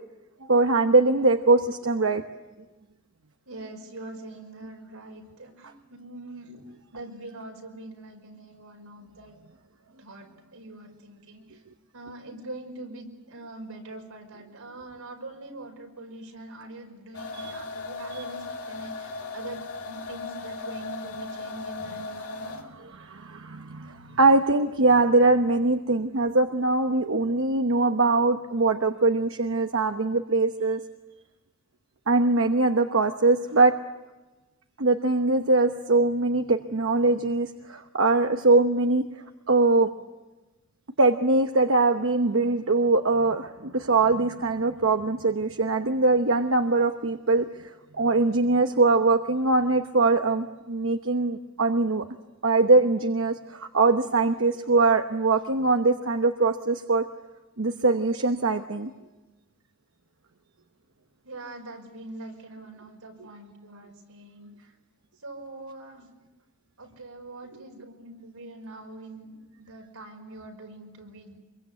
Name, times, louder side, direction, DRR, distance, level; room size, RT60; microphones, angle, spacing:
voice 1, 0.5-2.2 17.3-17.5 22.7-30.8 32.1-33.8 34.8-39.0 39.5-39.9 41.0-47.5 48.0-52.0 52.4-57.0 57.6-58.9, right 3 dB, 65° right, 6 dB, 1.0 m, -22 dB
voice 2, 3.5-9.3 10.0-11.6 11.9-22.6 32.2-32.7 61.2-64.7 65.2-66.1 66.8-71.4, right 2 dB, 85° right, 2 dB, 5.5 m, -43 dB
sound 1, 17.1-22.8, left 3 dB, 80° left, 2.3 m, -37 dB
25.5 x 23.0 x 8.3 m, 1.1 s
head